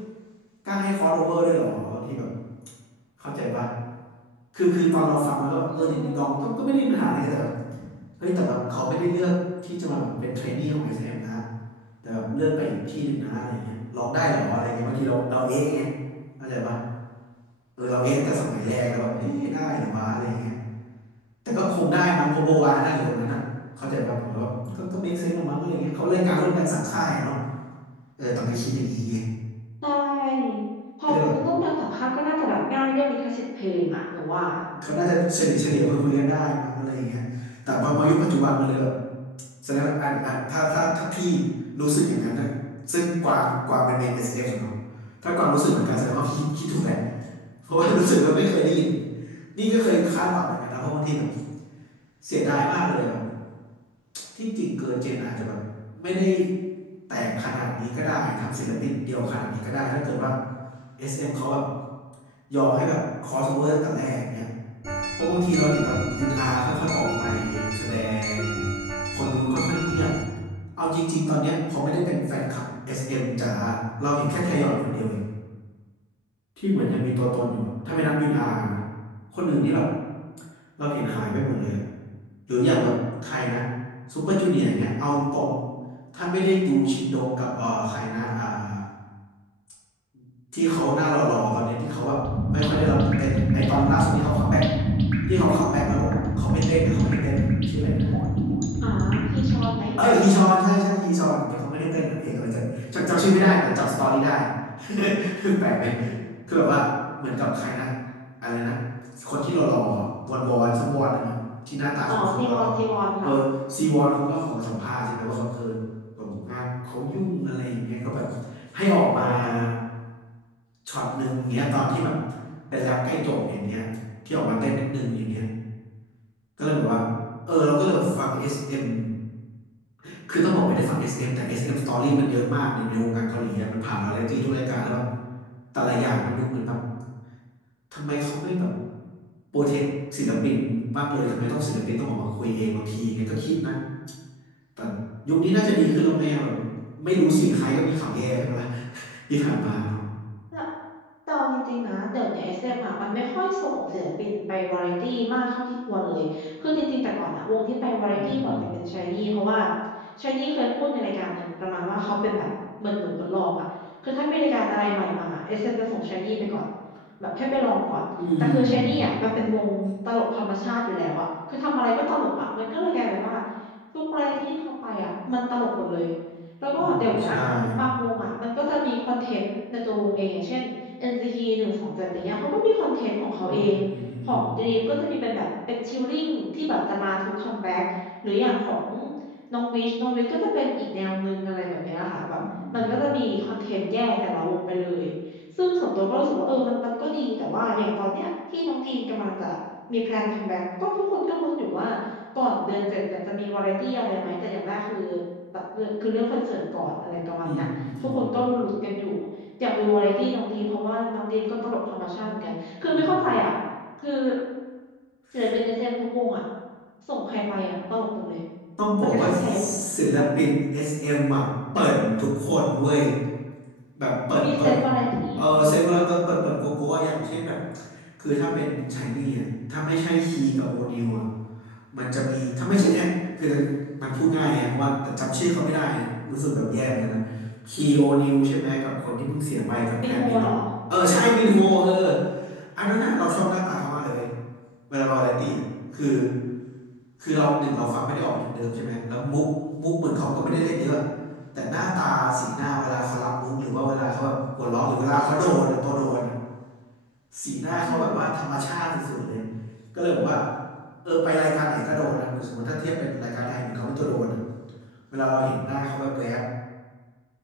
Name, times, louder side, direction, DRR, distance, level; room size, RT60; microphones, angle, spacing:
voice 1, 0.6-2.3 3.2-3.7 4.5-7.5 8.2-11.4 12.0-15.9 16.4-16.8 17.8-20.5 21.5-23.4 23.8-27.5 28.2-29.2 31.1-31.3 34.8-38.9 39.6-42.5 42.9-44.7 45.2-47.0 47.7-49.0 49.6-51.3 52.2-53.2 54.3-55.6 56.0-56.5 57.1-60.4 61.0-61.7 62.5-64.5 65.2-68.6 69.1-70.2 70.8-75.2 76.6-78.8 79.3-79.9 80.8-81.8 82.5-83.7 84.1-85.7 86.1-88.9 90.1-90.2 90.5-92.2 92.5-94.7 95.3-98.2 100.0-104.5 104.8-106.2 106.5-107.9 108.4-108.8 109.2-111.3 111.7-112.7 113.2-115.8 116.2-119.8 120.9-122.2 122.7-123.9 124.2-125.5 126.6-127.1 127.5-129.1 130.0-135.1 135.7-136.8 137.9-138.7 139.5-143.8 144.8-144.9 145.2-146.7 147.0-150.0 158.1-158.6 167.9-168.9 176.8-177.8 183.5-184.4 192.4-192.9 207.4-208.2 212.9-213.1 218.8-219.4 219.7-223.2 224.0-224.9 225.4-227.8 228.2-231.3 231.6-240.5 240.9-244.3 244.9-245.6 245.9-246.4 247.2-251.1 251.5-256.3 257.3-259.4 259.9-260.5 261.0-264.4 265.1-266.4, equal, 85° left, -6 dB, 1.0 m, -24 dB
voice 2, 5.7-6.3 29.8-30.6 31.0-34.6 78.0-78.5 98.8-99.9 105.9-106.3 112.1-113.3 150.5-150.7 151.3-159.7 160.2-162.5 162.8-163.6 164.0-166.6 167.2-168.0 168.4-173.4 173.9-176.1 176.6-177.4 177.8-180.7 181.0-183.9 184.2-187.8 188.2-189.1 189.5-192.4 192.7-195.2 195.6-199.6 199.9-202.0 202.3-205.2 205.5-207.7 208.0-209.3 209.6-213.5 214.0-214.4 215.3-216.4 217.1-218.4 219.1-219.7 224.4-226.0 240.0-240.7 250.4-250.7 257.8-258.2, left 1 dB, 40° left, -6 dB, 0.5 m, -26 dB
sound 1, 64.8-70.2, right 2 dB, 15° right, 0.3 m, -30 dB
sound 2, 92.1-99.8, right 1 dB, 80° right, 0.6 m, -23 dB
3.5 x 2.7 x 2.6 m, 1.3 s
head